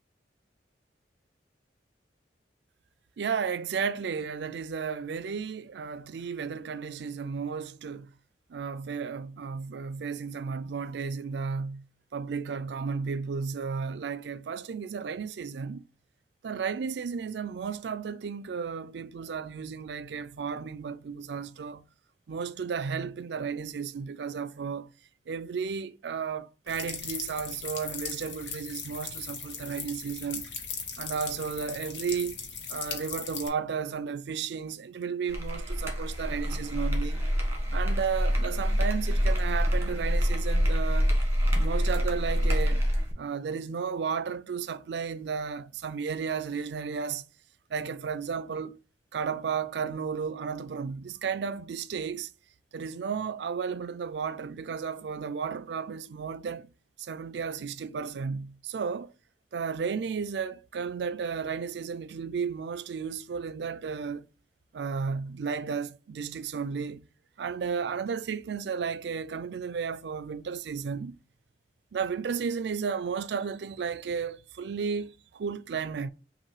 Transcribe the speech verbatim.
Yeah, exactly. Uh, That is a very uh, three weather condition is the most uh, fa- uh, of, uh, facing some advantage in the public or common people's. Uh, like uh, first thing is a rainy season. The rainy season is the most of the thing uh, peoples are using like a farming, but people's also most to the help in the rainy season because of uh, every uh, paddy trees also and vegetable trees is most to support the rainy season, and also the every uh, river the waters and the fishings it will be most to support the rainy season only. And uh, the, sometimes it can happen to rainy season the most of the like a uh, there is no water to supply in the some areas regional areas, like uh, for example Kadapa, Karnoolu, Anantapuram, this kind of districts there is no available in the water because of uh, the water problem is more than seventy or sixty percent. So the rainy is uh, come that uh, rainy season it will be most useful in that uh, uh, like the districts only. And uh, another sequence uh, like uh, coming to the way of uh, winter season, the winter season is uh, most of the thing like a fully cool climate,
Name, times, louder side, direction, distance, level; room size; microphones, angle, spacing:
voice 1, 3.2-8.1 8.5-11.8 12.1-15.8 16.4-21.9 22.3-24.9 25.3-30.5 31.0-32.4 32.7-37.3 37.7-41.1 41.5-42.9 43.2-47.2 47.7-48.8 49.1-52.3 52.7-56.7 57.0-59.1 59.5-64.3 64.7-67.0 67.4-71.1 71.9-76.1, right 6 dB, 65° right, 0.4 m, -33 dB
sound 1, 26.7-33.5, left 6 dB, 85° left, 1.0 m, -38 dB
sound 2, 35.3-43.1, equal, 15° right, 1.3 m, -26 dB
5.9 x 2.6 x 3.1 m
head